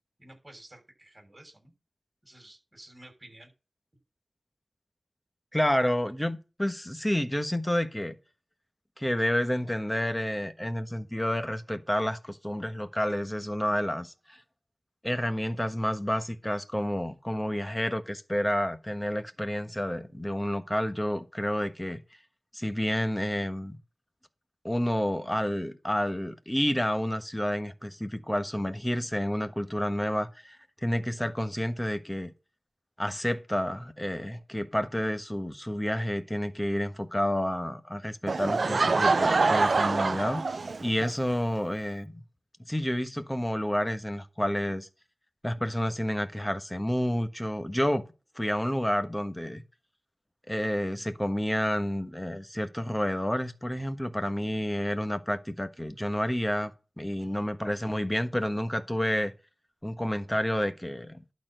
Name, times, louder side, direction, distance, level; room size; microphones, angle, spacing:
voice 1, 0.2-1.7 2.2-3.5 57.2-57.5, right 1 dB, 25° right, 6.5 m, -52 dB
voice 2, 5.5-8.1 9.0-14.4 15.0-22.0 22.5-23.8 24.6-32.3 33.0-42.2 42.7-44.9 45.4-48.0 48.3-49.6 50.5-59.3 59.8-61.3, equal, 10° left, 1.3 m, -30 dB
Laughter / Crowd, 38.3-41.1, right 3 dB, 65° right, 0.5 m, -25 dB
11.5 x 4.2 x 7.7 m
wide cardioid pair, 55°, 0 cm